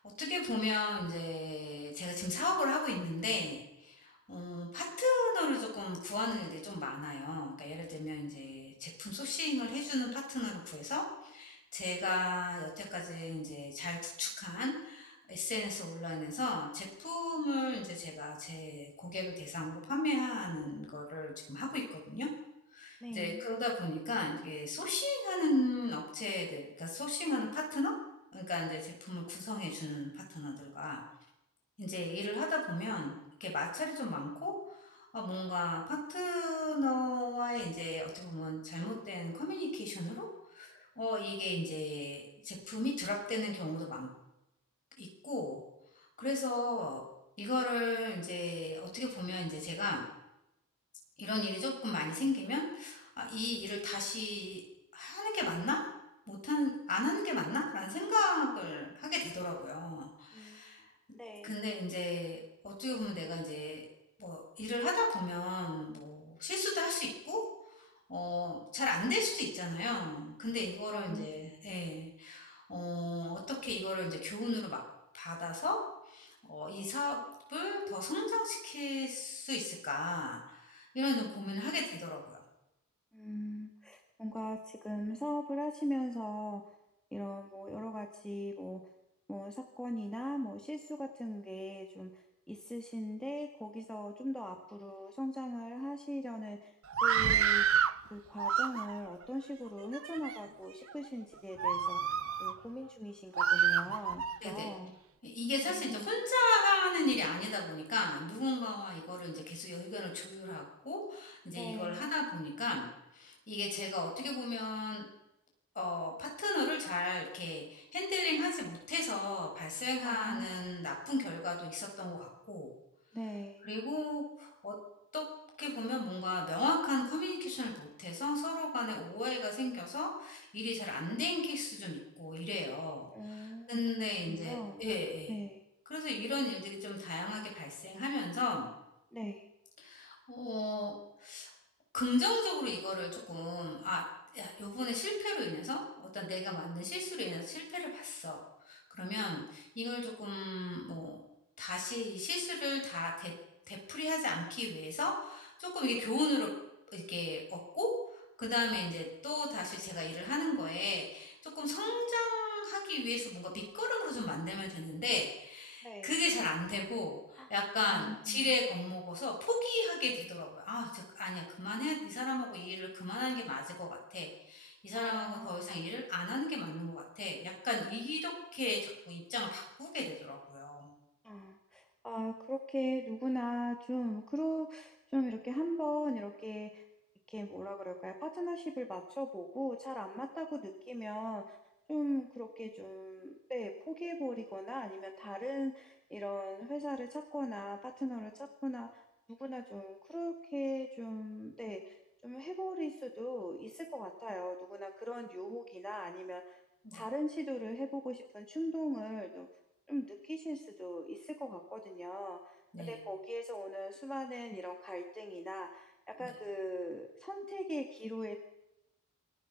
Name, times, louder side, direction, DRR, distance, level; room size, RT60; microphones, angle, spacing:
voice 1, 0.2-22.3 22.7-27.9 28.3-31.0 31.8-40.3 40.5-44.1 45.0-45.6 46.2-47.0 47.4-50.0 51.2-54.6 54.9-55.8 56.3-60.8 61.4-63.8 64.2-67.4 67.8-74.8 75.1-75.8 76.1-77.2 77.5-82.4 104.4-104.7 105.2-112.9 113.1-115.1 115.7-122.7 123.6-124.7 125.1-125.2 125.6-135.3 135.9-138.7 139.8-140.9 141.2-141.5 141.9-144.0 144.3-145.8 146.1-148.4 148.6-151.2 151.6-153.3 153.7-156.5 156.9-180.9 206.8-207.0 212.7-213.0, left 2 dB, 40° left, 1 dB, 7.8 m, -36 dB
voice 2, 23.0-23.5 60.3-60.6 61.1-61.5 70.9-71.3 83.1-86.7 87.1-88.8 89.3-96.7 97.0-97.6 98.1-102.1 102.4-105.0 105.6-106.1 111.5-112.1 120.0-120.7 123.1-123.7 133.1-134.8 135.3-135.6 139.1-139.5 165.8-166.1 167.4-167.5 167.9-168.5 174.9-175.6 181.2-186.8 187.3-191.6 191.9-199.0 199.4-206.6 206.9-209.5 209.9-218.4, equal, 5° left, 2 dB, 2.1 m, -40 dB
Screaming, 96.9-98.0 98.4-99.1 99.8-100.4 100.9-101.1 101.6-102.6 103.4-104.4, right 8 dB, 75° right, 0.8 m, -29 dB
27.5 x 23.5 x 6.1 m, 0.88 s
head